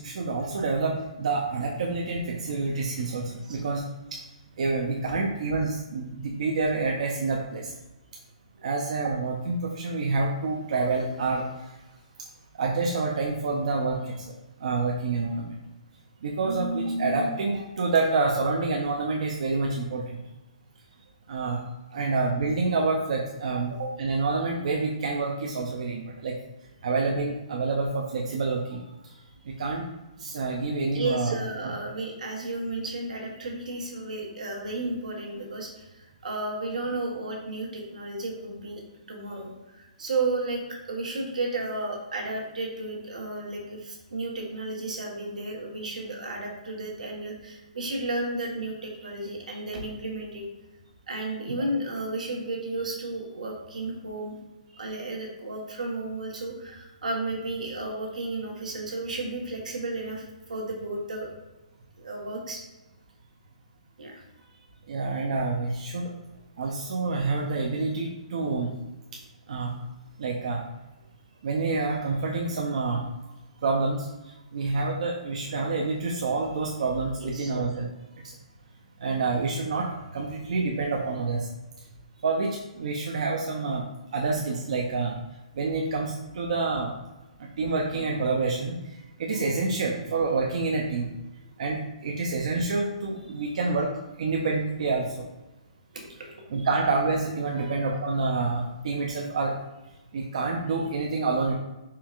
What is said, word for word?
We should also develop the adaptability and flexibility skills also because eh, we can't even s- be there at a single place. As a working profession, we have to travel or adjust our time for the work itself, uh, working environment. Because of which adapting to that uh, surrounding environment is very much important. Uh, and uh, building our flex, um, an environment where we can work is also very important. Like available available for flexible working. We can't uh, give any. Yes, Uh, uh, we, as you mentioned, adaptability is very, uh, very important because uh, we don't know what new technology would be tomorrow. So, like, we should get uh, adapted to it. Uh, like, if new technologies have been there, we should adapt to that, and uh, we should learn that new technology and then implement it. And even uh, we should get used to working home, or li- like work from home also, or maybe uh, working in office also. We should be flexible enough for the both the uh, works. Yeah. Yeah, and uh, we should also have the ability to, uh, like, uh, when we are confronting some uh, problems, we have the we should have the ability to solve those problems within Yes. ourselves, itself. And uh, we should not completely depend upon others. For which we should have some uh, other skills, like uh, when it comes to the uh, team working and collaboration, it is essential for working in a team, and it is essential to we can work independently also. We can't always even depend upon the team itself, or we can't do anything alone.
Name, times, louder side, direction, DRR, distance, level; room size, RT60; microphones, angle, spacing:
voice 1, 0.0-3.8 4.1-4.2 4.6-7.7 8.6-11.7 12.5-15.6 16.2-20.2 21.3-26.4 26.8-28.8 29.5-29.9 30.2-31.4 31.6-31.7 64.9-66.1 66.6-68.7 69.5-69.7 70.2-70.6 71.4-73.0 73.6-77.9 79.0-81.5 82.2-83.9 84.1-85.2 85.6-86.9 87.4-91.1 91.6-93.9 94.2-95.2 96.5-99.5 100.1-101.5, right 3 dB, 60° right, -1 dB, 0.5 m, -28 dB
voice 2, 30.9-38.8 39.1-50.4 51.1-54.4 54.8-61.3 62.0-62.6 64.0-64.2 77.2-77.5 95.9-96.3 96.6-96.7 97.5-97.7, right 2 dB, 90° right, 0 dB, 1.2 m, -33 dB
4.4 x 3.4 x 2.4 m, 1.1 s
hypercardioid pair, 160°, 4 cm